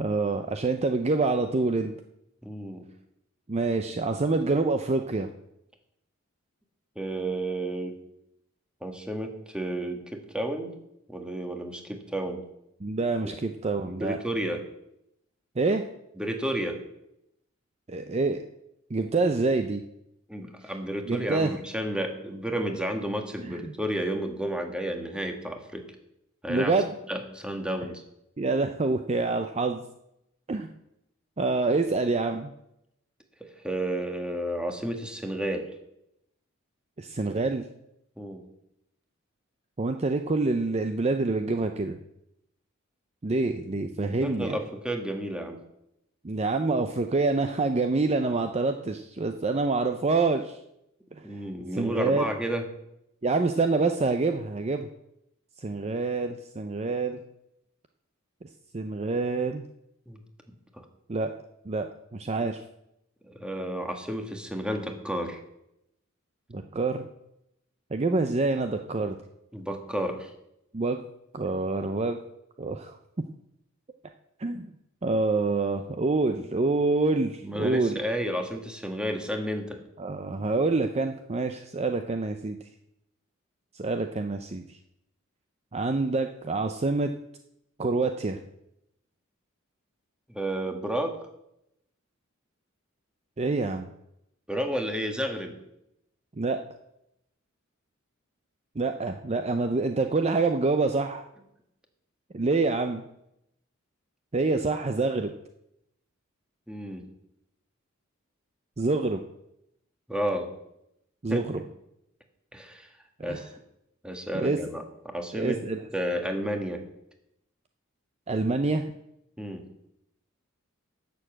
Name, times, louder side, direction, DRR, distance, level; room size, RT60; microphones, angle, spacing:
voice 1, 0.0-1.9 3.5-5.3 12.8-14.2 15.6-15.8 17.9-18.4 18.9-19.8 21.1-21.5 23.4-23.7 26.5-26.9 28.4-29.8 30.5-30.7 31.4-32.5 37.0-37.7 39.8-42.0 43.2-44.6 46.2-50.6 51.7-52.2 53.2-54.9 55.6-57.2 58.7-59.6 61.1-61.3 61.7-61.9 62.1-62.6 66.5-67.1 67.9-69.1 70.7-71.0 71.3-72.2 72.6-73.0 74.4-74.7 75.0-78.0 80.0-82.6 83.7-84.8 85.7-87.1 87.8-88.4 93.4-93.9 96.4-96.6 98.8-101.2 102.3-103.0 104.3-105.3 108.8-109.2 111.2-111.6 113.2-113.4 114.3-114.6 115.3-115.8 118.3-118.9, right 3 dB, 30° right, 7 dB, 0.6 m, -26 dB
voice 2, 2.4-2.9 6.9-8.0 8.8-10.7 11.1-12.4 13.9-14.6 16.2-16.8 20.3-25.9 26.4-26.7 27.1-28.0 33.4-35.7 38.2-38.4 44.0-45.6 51.2-52.7 60.1-60.2 60.7-60.8 63.2-65.4 69.5-70.3 77.4-79.8 90.3-91.2 94.5-95.6 106.7-107.0 110.1-110.5 111.3-111.4 112.5-112.9 113.2-113.5 114.0-115.6 115.9-116.8 119.4-119.6, right 1 dB, 5° right, 4 dB, 1.5 m, -31 dB
11.0 x 7.0 x 7.4 m, 0.82 s
head